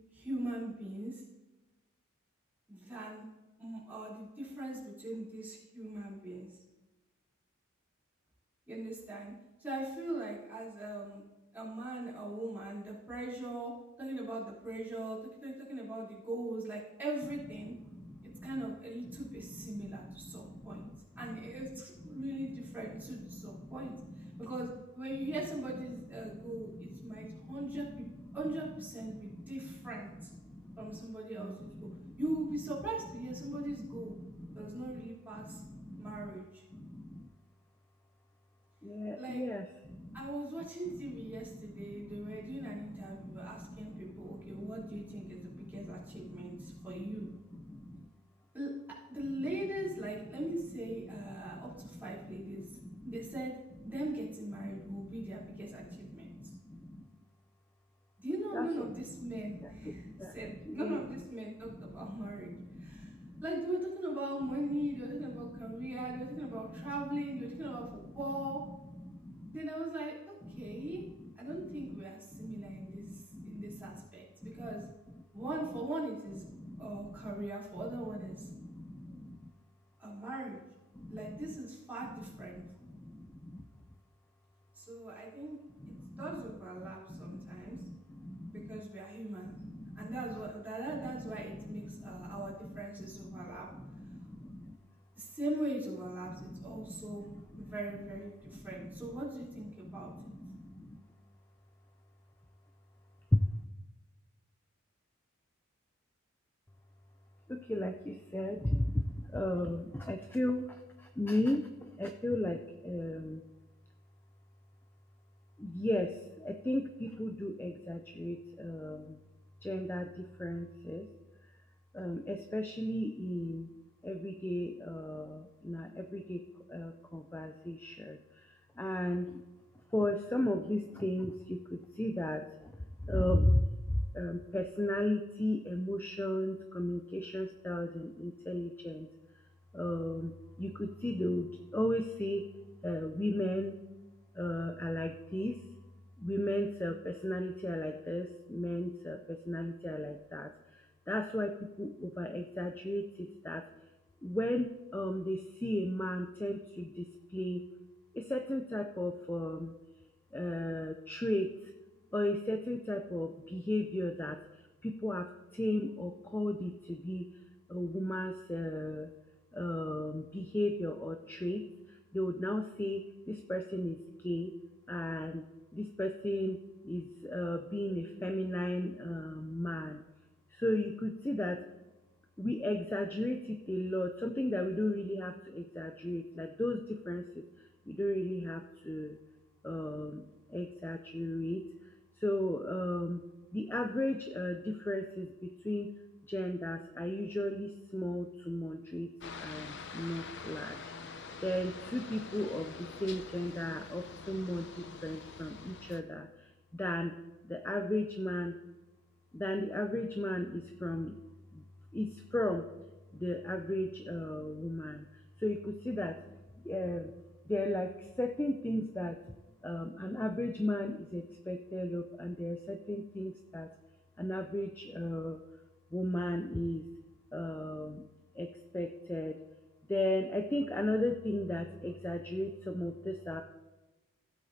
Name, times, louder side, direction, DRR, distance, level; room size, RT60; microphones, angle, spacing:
voice 1, 0.1-1.2 2.7-3.3 3.6-6.6 8.7-9.3 9.6-11.2 11.5-13.7 14.0-17.7 18.4-20.9 21.2-28.1 28.3-30.3 30.8-31.7 32.2-34.1 34.5-35.6 36.0-36.6 39.2-39.4 40.1-47.3 48.5-48.7 49.1-52.6 53.0-53.5 53.8-56.5 58.2-62.5 62.8-63.2 63.4-68.6 69.5-71.0 71.3-74.8 75.3-76.5 76.8-78.5 80.0-80.6 81.1-82.6 84.7-85.6 85.9-87.8 88.5-89.5 89.9-93.7 95.1-97.3 97.6-100.1, right 1 dB, 10° right, -8 dB, 3.5 m, -40 dB
voice 2, 17.6-18.5 19.1-21.4 22.1-22.2 22.5-22.6 22.9-23.9 24.2-24.5 26.2-27.9 28.3-28.4 29.1-29.7 30.2-31.0 31.3-32.2 33.4-36.4 36.7-37.3 38.8-40.2 40.9-41.0 41.4-48.1 50.4-50.5 51.0-52.0 52.3-53.2 54.6-57.1 58.5-58.9 59.3-61.0 61.6-63.4 64.8-64.9 65.1-65.2 65.6-66.9 67.3-68.2 69.0-69.6 70.4-71.1 71.5-72.0 72.3-74.1 74.4-75.2 76.5-77.3 77.7-79.4 80.9-81.6 82.2-82.3 82.5-83.7 85.8-88.8 89.4-90.5 90.9-94.8 96.3-97.8 98.4-99.1 99.7-101.0 103.3-103.5 107.5-113.4 115.6-119.2 119.6-121.1 121.9-123.7 124.0-126.4 126.7-129.4 129.9-132.8 133.0-139.1 139.7-142.5 142.8-143.8 144.3-145.7 146.2-153.7 154.2-157.6 158.1-159.7 160.3-161.7 162.1-167.4 167.7-169.1 169.5-174.5 174.9-175.4 175.7-176.6 176.8-180.0 180.5-181.6 182.4-189.2 189.6-191.6 192.2-193.2 193.5-195.9 196.3-199.1 199.4-207.1 207.4-208.5 209.3-211.2 211.5-211.6 211.9-212.6 213.1-216.2 216.6-217.1 217.5-219.2 219.6-223.7 224.2-225.4 225.9-226.9 227.3-228.1 228.3-229.4 229.9-233.4, left 1 dB, 10° left, 6 dB, 0.4 m, -36 dB
Aircraft, 199.2-206.0, left 4 dB, 55° left, 0.6 m, -46 dB
16.0 x 8.0 x 2.8 m, 1.1 s
head